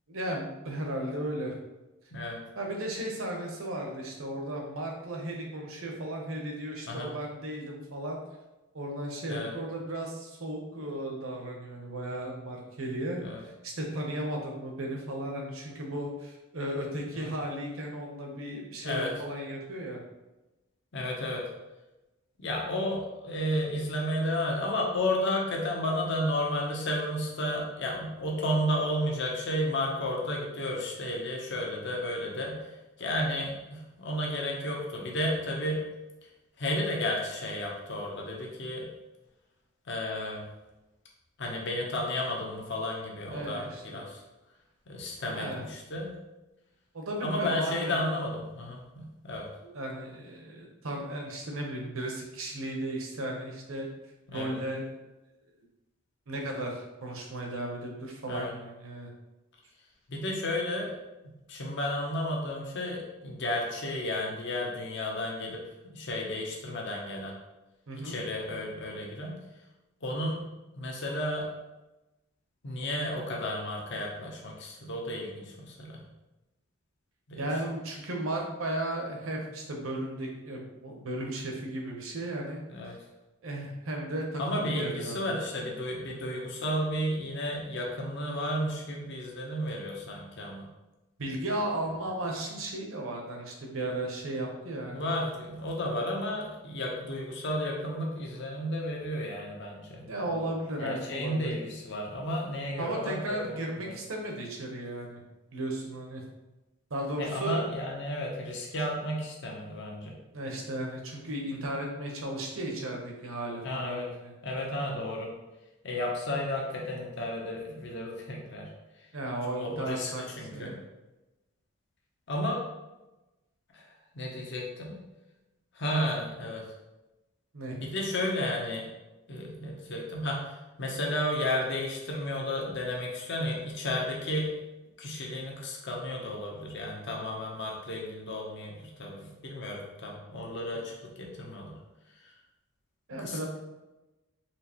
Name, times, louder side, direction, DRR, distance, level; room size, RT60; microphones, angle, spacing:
voice 1, 0.1-1.6 2.6-8.2 8.7-20.0 43.3-44.0 45.2-45.6 46.9-48.1 49.6-53.9 54.3-54.9 56.3-59.1 67.9-68.2 77.4-82.6 83.4-85.3 86.2-86.3 91.2-95.1 100.0-101.5 102.8-105.2 105.5-106.2 106.9-107.7 110.3-114.3 119.1-120.8 127.5-127.8 140.7-140.8 143.1-143.5, right 1 dB, 70° right, 1 dB, 0.8 m, -35 dB
voice 2, 20.9-21.4 22.4-32.6 33.0-35.8 36.6-38.9 39.9-40.4 41.4-44.2 44.9-46.1 47.2-49.5 54.3-54.5 58.3-58.5 60.1-60.9 61.5-65.6 65.9-67.3 68.0-69.4 70.0-70.4 70.8-71.5 72.6-76.0 77.3-77.5 82.7-83.0 84.4-90.7 94.9-100.4 100.8-104.0 107.2-110.1 113.6-114.1 114.4-115.3 115.8-118.7 119.6-120.7 122.3-122.6 123.7-123.8 124.1-125.0 125.7-126.6 127.7-128.9 129.3-134.5 135.0-140.9 141.2-141.8 143.2-143.5, left 1 dB, 55° left, -1 dB, 0.8 m, -32 dB
4.4 x 3.0 x 2.9 m, 1.0 s
head